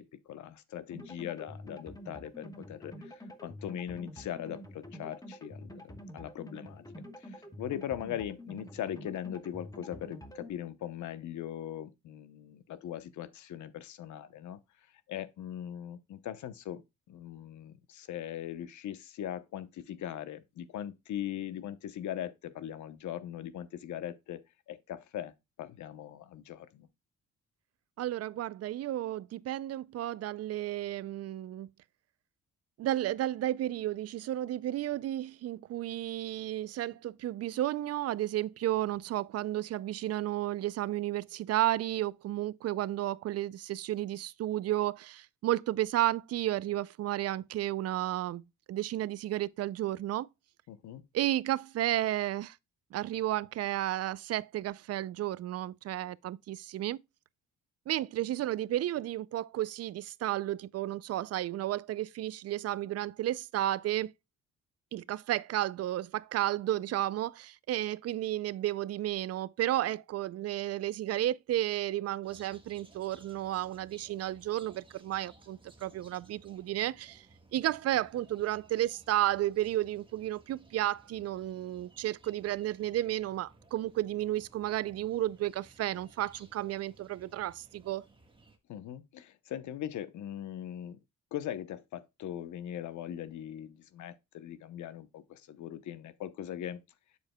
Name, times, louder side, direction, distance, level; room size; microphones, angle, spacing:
voice 1, 0.0-14.6 15.1-16.8 17.1-24.4 24.7-25.3 25.6-26.9 50.7-51.0 88.7-91.0 91.3-96.8, left 11 dB, 75° left, 0.9 m, -40 dB
sound 1, 0.9-10.5, equal, 10° left, 1.2 m, -47 dB
voice 2, 28.0-31.7 32.8-48.4 48.7-50.3 51.1-52.6 52.9-57.0 57.9-64.1 64.9-77.3 77.5-88.0, right 14 dB, 55° right, 0.4 m, -32 dB
sound 2, 72.2-88.6, right 2 dB, 15° right, 1.4 m, -60 dB
7.8 x 6.8 x 2.2 m
cardioid pair, 90°, 30 cm